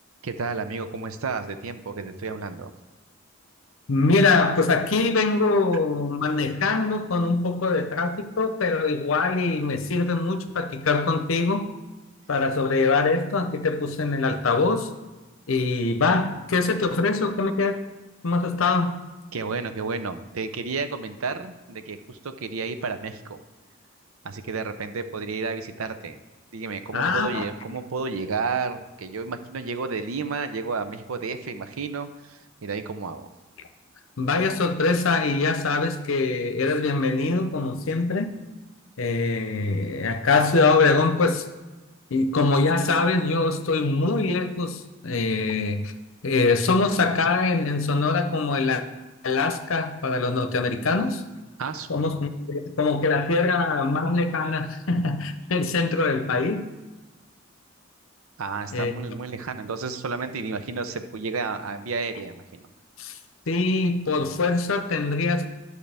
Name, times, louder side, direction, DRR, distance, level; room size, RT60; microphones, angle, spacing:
voice 1, 0.2-2.7 19.3-23.4 24.2-26.2 26.5-33.3 51.6-52.0 58.4-62.4, right 4 dB, 85° right, 9 dB, 0.6 m, -31 dB
voice 2, 3.9-11.7 12.3-14.9 15.5-17.8 18.2-19.0 26.9-27.5 34.2-38.4 39.0-41.4 42.1-45.9 46.2-48.8 49.2-51.2 51.9-56.7 58.7-58.9 63.0-63.1 63.5-65.5, left 3 dB, 70° left, 8 dB, 0.7 m, -23 dB
11.0 x 6.5 x 3.4 m, 1.2 s
head